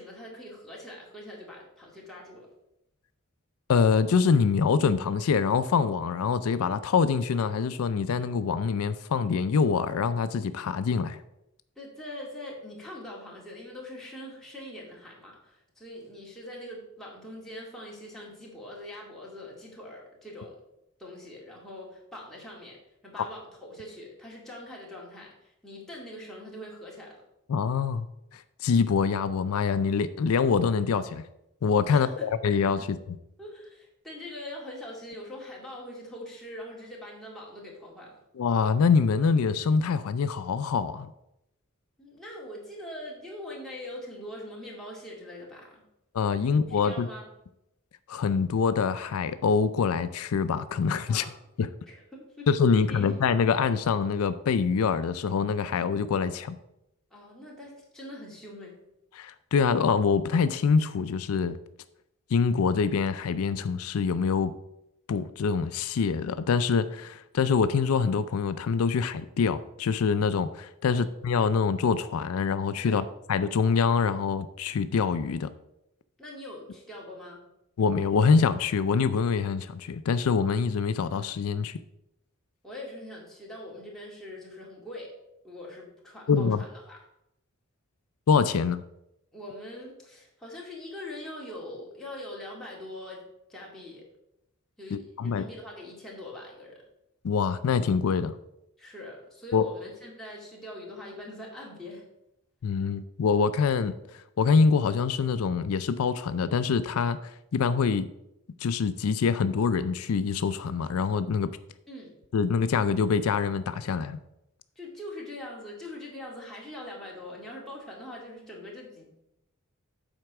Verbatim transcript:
它可以合起来，合起来就把螃蟹抓住了。呃，就是你瞄准螃蟹，然后放网，然后直接把它套进去呢，还是说你在那个网里面放点诱饵，让它自己爬进来？在在在，你看不到螃蟹的，因为都是深深一点的海嘛，所以你是在那个网中间放一些像鸡脖子、鸭脖子、鸡腿儿这种东西，然后绑在上面，然后把网投下去，它是张开的状态，你一蹬那个绳，它就会合起来了。啊，鸡脖、鸭脖，妈呀，你连连我都能吊起来，我看到这个也要去。但这个要很小心，有时候海豹会去偷吃，然后直接把你的网都给破坏了。哇，那你们那里的生态环境好好啊。那我记得英国应该也有挺多什么面包蟹之类的吧？呃，英是这国就样吗？很多的海鸥过来吃吧，可能就 啊，就是你可能在那个岸上那个备鱼饵的时候，那个海鸥就过来抢。哦，那它真的很凶哎。对啊，呃，我不太清楚，就是英国这边海边城市有没有捕这种蟹的，但是，但是我听说很多朋友他们都去海钓，就是那种，但是要那种坐船，然后去到对，海的中央，然后去钓鱼的。那你有去钓过吗？我没有，我很想去，我女朋友也很想去，但是我们一直没找到时间去。我也是很想去，但我们这边是就是很贵，如果是船包为什么？船的话，多少钱呢？我们好像是一个人要有要有两百多加币，就人民币两百，的话给一千多吧一个人。哇，那也挺贵的。是，所以我我们现在去钓鱼的话，一般都在岸边。嗯，我我看我看英国好像是那种也是包船的，但是它一般会就是集结很多人去一艘船嘛，然后那个嗯，呃那个价格就被家人们打下来了。就就是这样子，就是这个样子，还是要两百多。你要是包船的话，就是整个就几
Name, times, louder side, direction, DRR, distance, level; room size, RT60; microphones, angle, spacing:
voice 1, 0.0-2.5 11.8-20.5 21.0-22.8 23.0-27.2 31.9-32.1 33.4-38.2 42.0-45.8 46.4-47.2 51.1-51.3 51.9-52.5 52.7-53.1 57.1-58.7 70.9-71.1 72.8-73.0 76.2-77.4 82.6-85.1 85.4-87.0 89.3-93.2 93.5-94.0 94.8-96.7 98.8-102.0 111.9-112.1 114.8-119.2, left 1 dB, ahead, -4 dB, 2.1 m, -42 dB
voice 2, 3.7-11.2 23.2-23.3 27.5-28.1 28.3-31.2 31.6-33.2 38.4-41.1 46.1-47.1 48.1-51.2 51.6-51.7 52.5-56.6 59.1-61.6 62.3-64.5 65.1-73.0 73.3-75.5 77.8-81.8 86.3-86.6 88.3-88.8 94.9-95.5 97.2-98.3 99.5-99.6 102.6-107.2 107.5-108.1 108.6-111.5 112.3-114.2, left 5 dB, 80° left, 12 dB, 0.4 m, -25 dB
7.8 x 4.5 x 5.9 m, 0.84 s
head